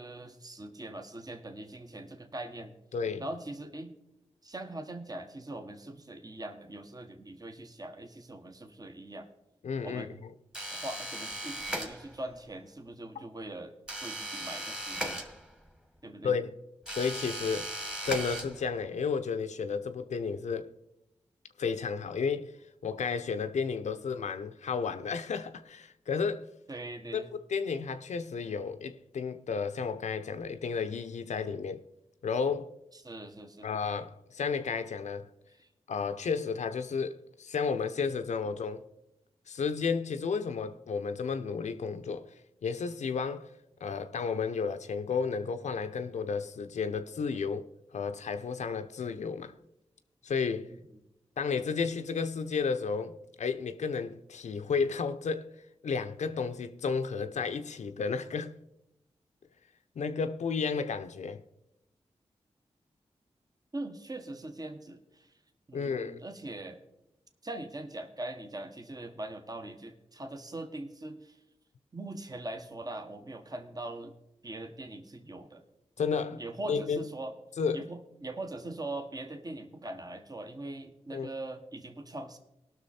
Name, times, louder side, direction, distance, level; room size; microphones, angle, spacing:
voice 1, 0.0-2.7 3.2-4.0 4.4-9.3 9.8-10.2 10.6-13.7 14.0-15.2 16.0-16.4 23.9-24.0 26.7-27.3 32.9-33.7 35.6-35.7 50.7-50.8 63.7-65.3 65.7-66.8 67.4-71.4 71.9-74.1 74.4-75.6 76.3-77.4 77.7-82.4, right 2 dB, 35° right, 1.2 m, -42 dB
voice 2, 2.9-3.2 9.6-10.3 16.2-16.5 17.0-20.7 21.6-22.5 22.8-26.5 27.1-31.8 32.2-32.7 33.6-35.3 35.9-38.8 39.5-42.3 42.6-43.5 43.8-47.7 47.9-49.5 50.2-50.7 51.4-55.4 55.8-58.5 60.0-61.4 65.7-66.2 76.0-76.4 76.7-77.0 77.6-77.8 81.1-81.3, left 5 dB, 80° left, 0.7 m, -32 dB
sound 1, 10.5-12.4 13.9-15.8 16.8-18.9, right 1 dB, 5° right, 1.5 m, -38 dB
18.5 x 6.2 x 4.2 m
cardioid pair, 45°, 12 cm